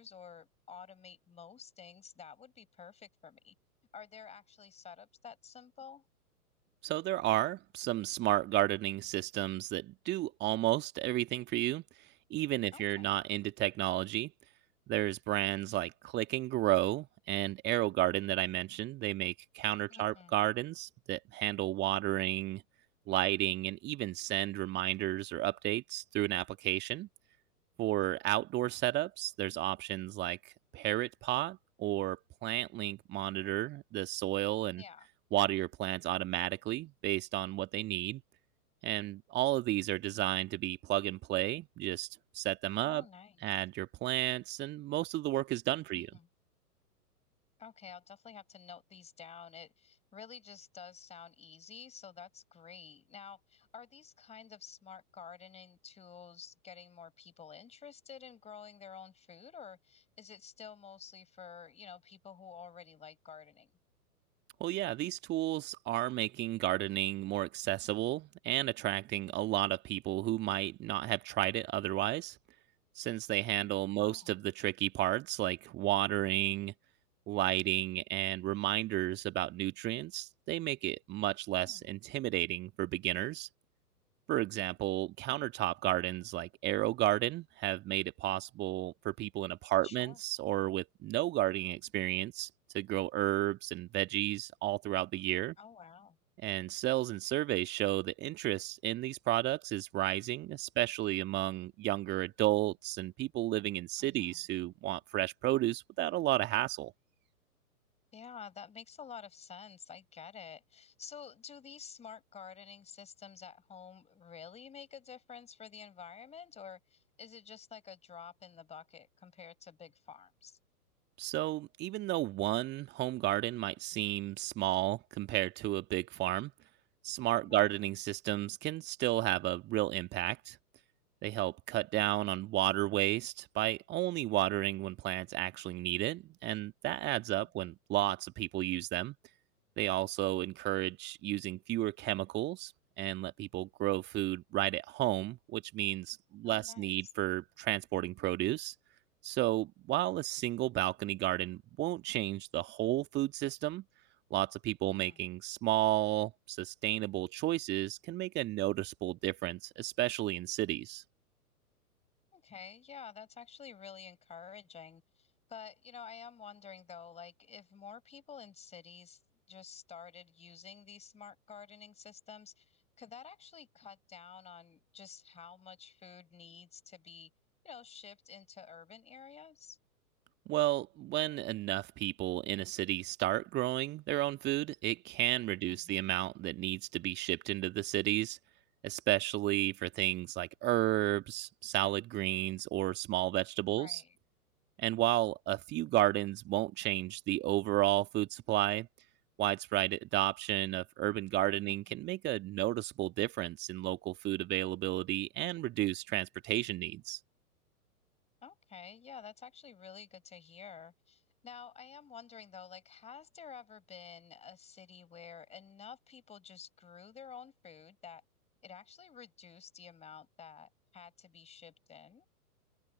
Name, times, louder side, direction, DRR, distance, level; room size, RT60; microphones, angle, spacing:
voice 1, 0.0-3.5 3.9-6.0 12.7-13.1 19.9-20.5 34.7-35.1 42.8-43.4 45.9-46.3 47.6-63.7 74.0-74.4 81.6-81.9 89.8-90.2 95.6-96.2 100.8-101.3 104.0-104.4 108.1-120.6 127.4-127.8 137.4-137.7 146.4-147.0 154.9-155.2 162.3-169.2 169.5-177.3 177.6-179.8 185.7-186.1 193.7-194.1 201.6-201.9 208.4-218.2 218.6-222.2, left 7 dB, 15° left, 6.1 m, -51 dB
voice 2, 6.8-11.8 12.3-14.3 14.9-22.6 23.1-27.1 27.8-30.4 30.7-34.8 35.3-38.2 38.8-42.1 42.3-43.0 43.4-46.1 64.6-72.4 73.0-76.7 77.3-83.5 84.3-92.5 92.7-95.6 96.4-106.9 121.2-126.5 127.0-130.6 131.2-139.2 139.8-142.7 143.0-148.7 149.2-153.8 154.3-161.0 180.5-188.4 188.8-194.0 194.8-198.9 199.4-207.2, right 16 dB, 20° right, 2.1 m, -32 dB
open air
figure-of-eight pair, 115°, 46 cm